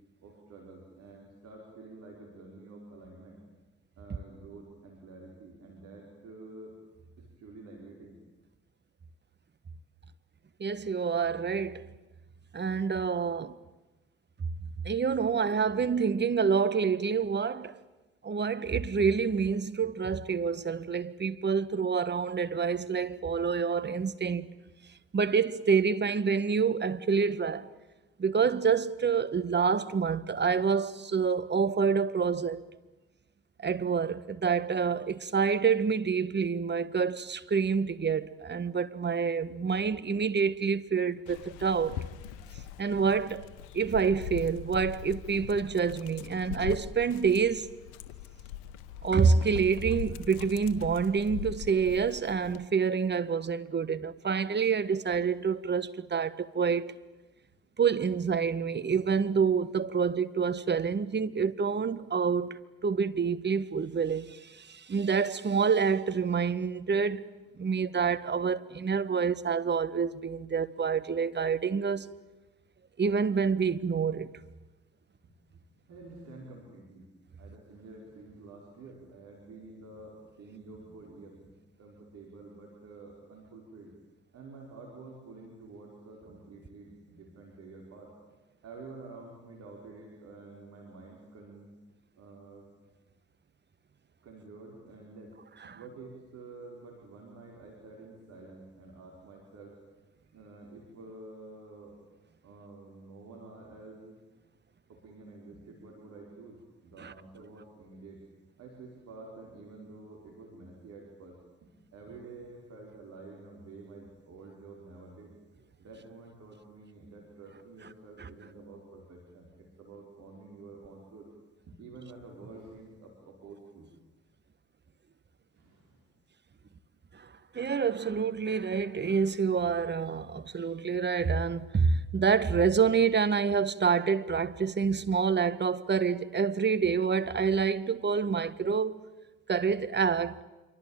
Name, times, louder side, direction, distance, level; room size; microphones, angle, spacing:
voice 1, 0.2-3.4 4.0-6.8 7.2-8.2 75.2-77.1 77.4-83.9 84.3-88.1 88.6-91.7 92.1-92.7 94.2-95.3 95.6-99.8 100.3-102.0 102.4-104.2 104.9-106.6 106.8-108.2 108.6-115.3 115.8-121.3 121.7-123.9 125.5-126.1, right 3 dB, 60° right, 5.4 m, -49 dB
voice 2, 10.6-11.9 12.5-13.6 14.8-17.8 18.2-24.5 25.1-27.7 28.2-32.6 33.6-42.0 42.8-43.5 43.7-47.7 49.0-56.9 57.8-67.3 67.6-72.1 73.0-74.3 107.0-107.1 118.2-118.3 127.1-139.0 139.5-140.4, right 6 dB, 35° right, 1.5 m, -27 dB
Dog, 41.3-52.6, left 11 dB, 75° left, 1.4 m, -42 dB
27.0 x 24.5 x 9.0 m
hypercardioid pair, 45°, 29 cm